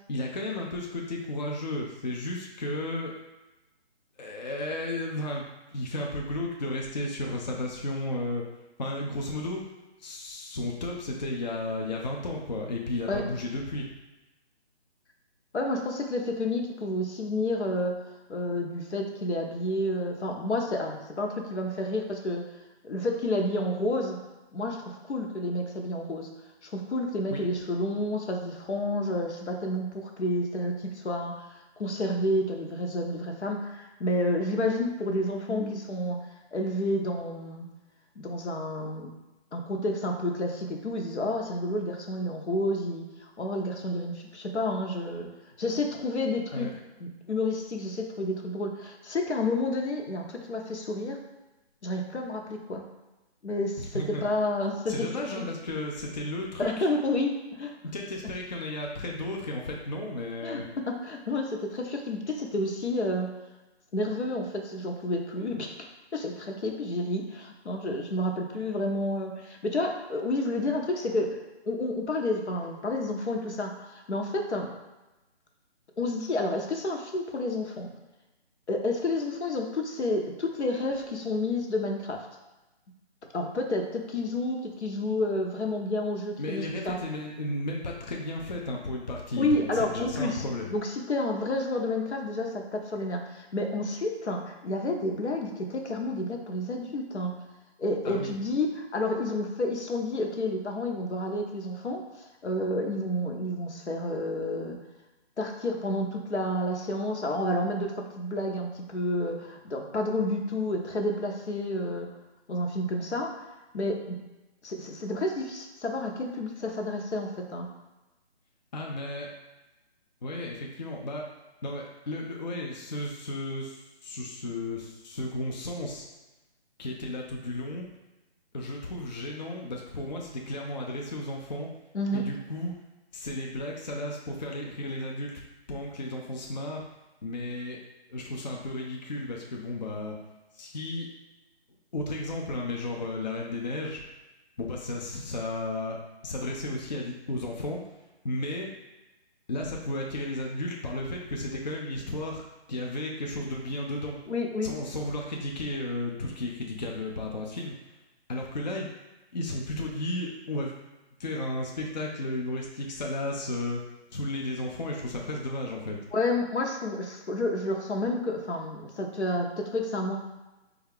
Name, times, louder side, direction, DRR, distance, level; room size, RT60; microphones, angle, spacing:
voice 1, 0.1-3.1 4.2-5.4 5.7-8.4 8.8-9.7 10.0-13.9 27.3-27.4 46.5-46.7 53.8-54.2 54.9-56.9 57.9-60.6 86.4-90.7 98.0-98.3 118.7-119.3 120.2-121.2 121.6-126.1 126.8-127.9 128.5-131.7 132.1-132.7 133.1-135.4 135.7-136.8 137.2-137.8 138.1-140.2 140.5-141.1 141.9-144.0 144.6-146.0 146.2-147.8 148.2-148.7 149.5-152.4 152.7-154.2 154.6-157.7 158.3-158.9 159.3-160.7 161.2-163.8 164.1-166.0, left 2 dB, 40° left, 0 dB, 0.4 m, -33 dB
voice 2, 15.5-18.0 18.3-22.4 22.8-24.2 24.5-26.3 26.6-31.5 31.8-36.2 36.5-37.7 38.2-39.1 39.5-45.3 45.6-46.7 47.0-51.2 51.8-52.8 53.4-55.1 55.4-55.5 56.6-57.7 60.4-63.3 63.9-65.7 66.1-71.4 71.6-74.7 76.0-77.9 78.7-82.2 83.3-87.0 89.4-90.4 90.7-97.3 97.8-102.0 102.4-104.8 105.4-112.1 112.5-113.3 113.7-114.2 114.6-117.7 131.9-132.2 154.3-154.7 166.1-170.2, left 1 dB, 85° left, 2 dB, 0.8 m, -30 dB
4.3 x 2.4 x 3.4 m, 1.0 s
figure-of-eight pair, 155°, 33 cm